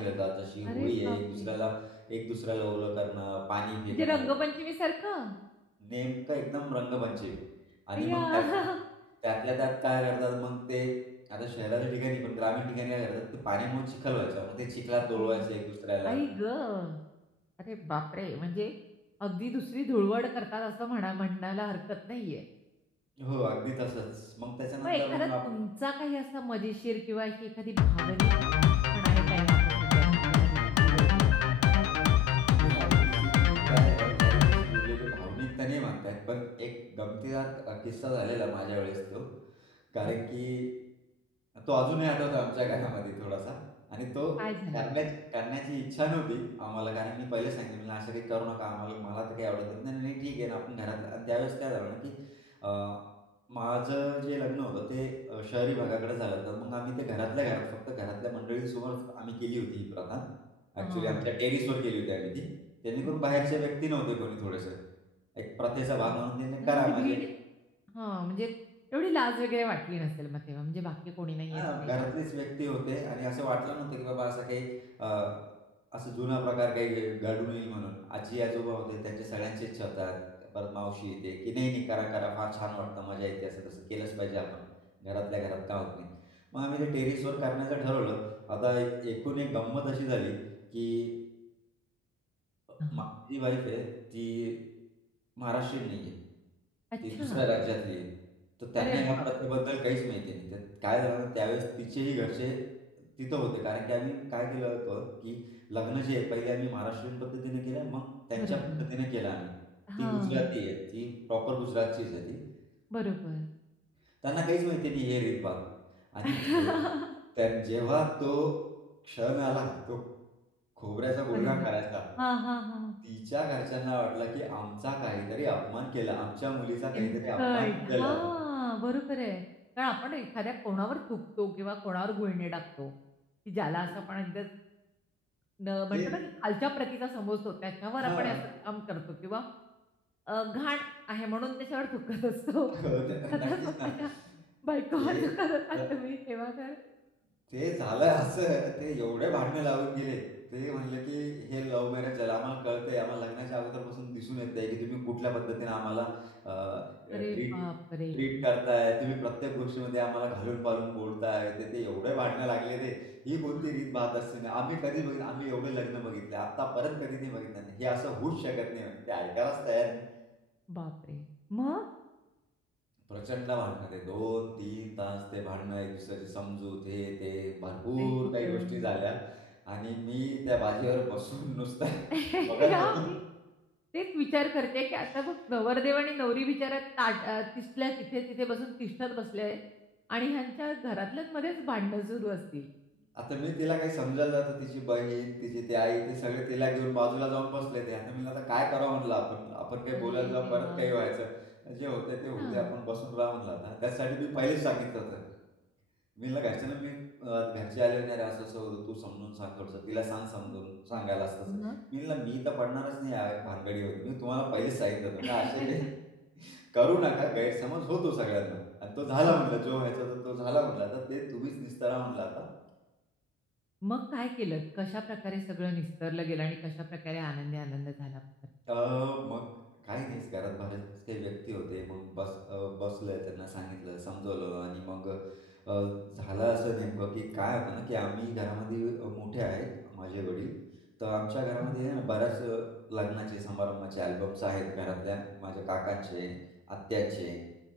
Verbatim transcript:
येतात जशी अरे होळी आहे, एक बापरे! दुसऱ्याला एक दुसऱ्याला ओलं करणं, पाणी म्हणजे फेकणे. रंगपंचमीसारखं? नेमकं एकदम रंगपंचमी आणि मग त्यात अय्या! त्यातल्या त्यात काय करतात मग ते आता शहराच्या ठिकाणी पण ग्रामीण ठिकाणी काय करतात, ते पाण्यामुळे चिखल व्हायचा. मग ते चिखलात लोळवायचं एक दुसऱ्याला. आई गं! अरे बापरे! म्हणजे अगदी दुसरी धुळवड करतात असं म्हणा म्हणायला हरकत नाहीये. हो, अगदी तसंच. मग मग त्याच्यानंतर एखादा मग आप तुमचा काही असा मजेशीर किंवा अशी एखादी भावनिक क्षण आहे का या प्रसंगातला ज्याने तुम्हाला जोडलंय? हो, अगदीच. काय आहे भावनिक तर नाही म्हणता येत, पण एक गमतीदार अ, किस्सा झालेला माझ्या वेळेस तो. कारण की तो अजूनही आठवतो आमच्या घरामध्ये थोडासा आणि तो काय झालं? करण्या करण्याची इच्छा नव्हती आम्हाला. कारण मी पहिलेच सांगितलं म्हणलं, "असं काही करू नका आम्हाला मला तर काही आवडत नाही." "नाही, ठीक आहे ना आपण घरात" आणि त्यावेळेस काय झालं ना, की अ, माझं जे लग्न होतं ते अ, शहरी भागाकडे झालं. तर मग आम्ही ते घरातल्या घरात फक्त घरातल्या मंडळींसमोरच आम्ही केली होती ही प्रथा. ॲक्चुअली आमच्या हां. टेरेसवर केली होती आम्ही ती. जेणेकरून बाहेरचे व्यक्ती नव्हते कोणी थोडेसे. एक प्रथेचा भाग म्हणून त्यांनी करा म्हणजे म्हणजे भीड हां, म्हणजे एवढी लाज वगैरे वाटली नसेल मग तेव्हा म्हणजे बाकी कोणी नाहीये हां, तुम्ही घरातलेच व्यक्ती होते आणि असं वाटलं नव्हतं, की बाबा असं काही अ, असं जुना प्रकार काही घडून येईल म्हणून. आजी-आजोबा होते त्यांच्या सगळ्यांच्या इच्छा होतात. परत मावशी ते, की "नाही, नाही, करा, करा. फार छान वाटतं, मजा येते." असं तसं केलंच पाहिजे आपण. घरातल्या घरात का होत नाही. मग आम्ही ते टेरेसवर करण्याचं ठरवलं. आता एक एकूण एक गंमत अशी झाली, की अ, हां. माझी वाईफ आहे ती महाराष्ट्रीयन नाहीये. ती दुसऱ्या अच्छा. राज्यातली आहे. तर अरे त्यांना ह्या बापरे! प्रथेबद्दल काहीच माहिती नाही. तर काय झालं ना त्यावेळेस तिचेही घरचे तिथं होते. कारण की आम्ही काय केलं होतं, की लग्न जे आहे पहिले आम्ही महाराष्ट्रीयन पद्धतीने केलं, मग त्यांच्या बरोबर. पद्धतीने केलं आम्ही. ती हां. गुजराती आहे. ती प्रॉपर गुजरातचीच आहे ती. बरोबर. त्यांना काहीच माहिती नाही हे रीतभात आणि जे त्या जेव्हा तो क्षण आला, तो खोबऱ्याचा अरे गुळणा बापरे! करायचा. हां, हां, हां. तिच्या घरच्यांना वाटलं, की आमचा काहीतरी अपमान केला. आमच्या मुलीचा काहीतरी अपमान इन्सल्ट केला. हां, बरोबर आहे. कारण आपण एखाद्या कोणावर थुंकतो किंवा कोणावर गुळणे टाकतो, की ज्याला असं आपण एकदा न म्हणतो ना, की ते खालच्या प्रतीचा समजतो त्याच्यावर आपण असं हां. काम करतो किंवा अ, घाण आहे म्हणून त्याच्यावर थुंकत असतो. हो, तर आता नक्कीच ना. स्वतःच्या बायकोवर ते थुंकत असाल तर तुम्ही तेव्हा तर ते झालं असं, ते एवढे भांडणं लावून गेले. ते म्हणले, की "हे लव्ह मॅरेज झालं. आम्हाला कळतंय, आम्हाला लग्नाच्या अगोदरपासून दिसून येतंय, की तुम्ही कुठल्या पद्धतीने आम्हाला अ, अरे ट्रीट बापरे! ट्रीट करताय. तुम्ही प्रत्येक गोष्टीमध्ये आम्हाला घालून-पालून बोलताय." ते ते एवढे भांडणं लागले ते. ही कोणती रीत-भात असते ना. आम्ही कधी बघितलं आम्ही एवढे लग्न बघितले. आत्तापर्यंत कधी नाही बघितलं नाही. हे असं होऊच शकत नाही म्हणे. ते ऐकायलाच तयार नाही. बापरे! मग? प्रचंड भांडणं ते दोन तीन तास ते भांडणं, एक दुसऱ्याची समजूत, हे ते आई भरपूर काही गोष्टी गं! झाल्या आणि मी त्या बाजीवर बसून नुसता बघत हां, होतो. मी तेच विचार करते, की आता मग नवरदेव आणि नवरी बिचाऱ्या ताट अ, तिथल्या तिथे तिथे बसून तिष्ठत बसले आणि ह्यांच्या घरातल्याच मध्येच भांडणं सुरू असतील. आता मी तिला काही समजायला जातो, तिची बहीण, तिची ती आई, ते सगळे तिला घेऊन बाजूला जाऊन बसले ते. आता मी म्हणलं, "आता काय करावं?" म्हणलं आपण. आपण काही बोलायला अरे जाऊ परत देवा! काही व्हायचं. जे होतंय ते होऊ दे. हां. आपण बसून राहा म्हणलं आता. त्यासाठी मी पहिलेच सांगितलं होतं. मी म्हणलं घरच्यांना मी अ, घरचे आले होते, "अरे असं-असं होतं, तू समजून सांग थोडंसं. तिला सांग समजून सांगायला असं-तसं." मग? मी म्हणलं, "मी तर पडणारच नाही या भानगडीमध्ये. मी तुम्हाला पहिलेच सांगितलं होतं ना, असे काही करू नका. गैरसमज होतो सगळ्यांना आणि तो झाला हां. म्हटलं. जो व्हायचा होता तो झाला म्हटलं. आता ते तुम्हीच निस्तारा म्हटलं आता." मग काय केलत? कशाप्रकारे सगळं निस्तरलं गेलं आणि कशाप्रकारे आनंदी आनंद झाला परत? अ, मग काही नाही घरात बरेच काही व्यक्ती होते. मग बस अ, बसलोय त्यांना सांगितलं, समजवलं आणि मग अ, झालं असं नेमकं, की काय होतं ना, की आम्ही घरामध्ये अ, मोठे आहेत माझे वडील. तर आमच्या हां. घरामध्ये आहे ना बऱ्याच अ, लग्नाचे, समारंभाचे अल्बम्स आहेत घरातल्या माझ्या काकांचे, आत्याचे.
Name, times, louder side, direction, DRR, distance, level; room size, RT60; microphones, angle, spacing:
voice 1, 0.0-4.3 5.8-7.3 7.9-8.4 9.2-10.9 11.3-16.2 23.2-25.4 32.6-39.2 39.7-40.7 41.7-43.6 43.9-44.4 44.7-53.0 53.5-60.2 60.7-62.5 62.8-64.7 65.4-67.2 71.5-74.6 75.0-75.4 75.9-80.1 80.4-84.6 85.0-86.0 86.5-88.2 88.5-90.4 90.7-91.1 92.9-93.0 93.3-94.6 95.4-96.1 97.0-98.1 98.7-102.6 103.2-105.4 105.7-108.6 108.9-109.5 110.0-112.4 114.2-115.5 116.1-116.7 117.4-118.5 119.0-120.0 120.8-122.0 123.0-128.2 135.9-136.2 138.0-138.4 142.7-144.2 145.0-145.3 145.7-145.9 147.5-157.5 158.1-170.0 173.1-182.0 182.4-183.0 193.1-201.3 201.6-205.2 206.2-211.3 211.9-215.8 216.4-222.4 228.7-229.4 229.8-230.8 231.1-240.5 241.0-242.6 242.9-246.3 246.7-247.4, equal, 20° right, -1 dB, 2.4 m, -33 dB
voice 2, 0.7-1.5 3.9-5.4 8.0-8.8 15.2-15.5 16.0-17.0 17.7-18.7 19.2-22.4 24.8-28.3 28.9-31.4 40.0-40.2 44.4-44.9 60.8-61.3 63.3-63.4 66.1-66.2 66.6-67.3 67.9-68.5 68.9-71.9 92.8-93.0 97.1-97.4 98.8-99.2 108.4-108.9 109.9-110.6 112.9-113.5 116.2-117.1 121.3-121.7 122.2-123.0 126.9-129.4 129.8-132.9 133.5-134.5 135.6-138.4 138.6-139.4 140.3-142.7 143.3-144.1 144.6-146.8 157.1-158.1 163.5-163.7 170.7-171.8 178.0-178.9 182.1-183.2 183.9-189.6 190.1-192.7 199.9-200.9 202.4-202.7 210.5-210.6 210.9-211.0 211.5-211.8 215.2-215.7 219.3-219.5 223.8-228.2 241.7-241.8, left 1 dB, 5° left, 4 dB, 0.6 m, -34 dB
Drum kit, 27.8-35.6, left 12 dB, 50° left, 0.4 m, -25 dB
6.9 x 5.2 x 5.8 m, 1.0 s
cardioid pair, 90°, 30 cm